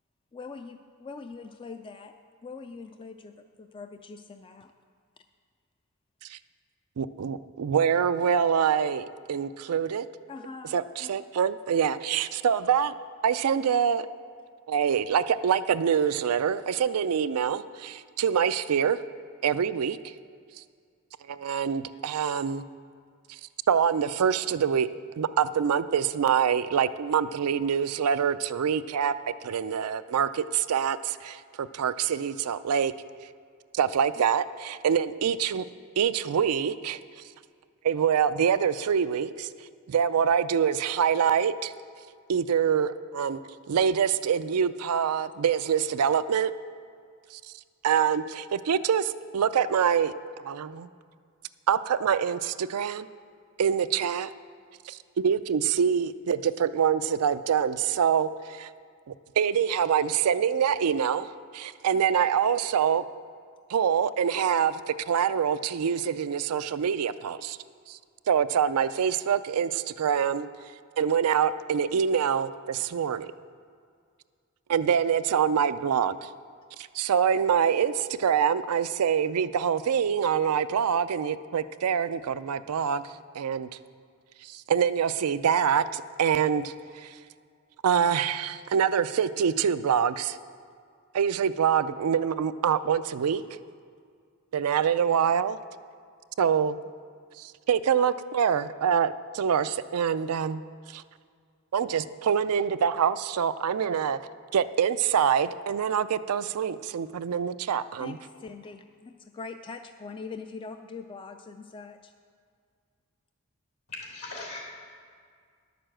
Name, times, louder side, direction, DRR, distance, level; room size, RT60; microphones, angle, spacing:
voice 1, 0.3-2.2 2.4-4.7 9.6-9.8 10.3-11.1 21.9-22.0 65.1-65.2 93.3-93.5 108.0-112.1, left 4 dB, 25° left, 7 dB, 0.3 m, -43 dB
voice 2, 7.0-10.1 10.7-12.9 13.2-14.1 14.7-19.0 19.4-20.0 21.3-22.6 23.3-23.4 23.7-24.9 25.2-29.1 29.4-32.9 33.7-35.6 36.0-37.0 37.8-39.5 39.9-41.7 42.3-43.4 43.7-46.5 47.8-50.1 50.5-50.9 51.7-53.1 53.6-54.3 54.9-58.7 59.1-61.3 61.5-63.0 63.7-67.6 67.9-68.0 68.3-70.5 71.0-73.3 74.7-76.3 76.8-83.0 83.3-83.7 84.4-86.7 87.0-87.1 87.8-90.4 91.1-93.4 94.5-95.6 96.4-96.8 97.4-100.6 100.9-101.0 101.7-104.2 104.5-108.2, right 7 dB, 85° right, 13 dB, 0.4 m, -25 dB
voice 3, 113.9-114.6, left 3 dB, 75° left, -3 dB, 3.2 m, -38 dB
11.0 x 6.8 x 7.6 m, 2.1 s
head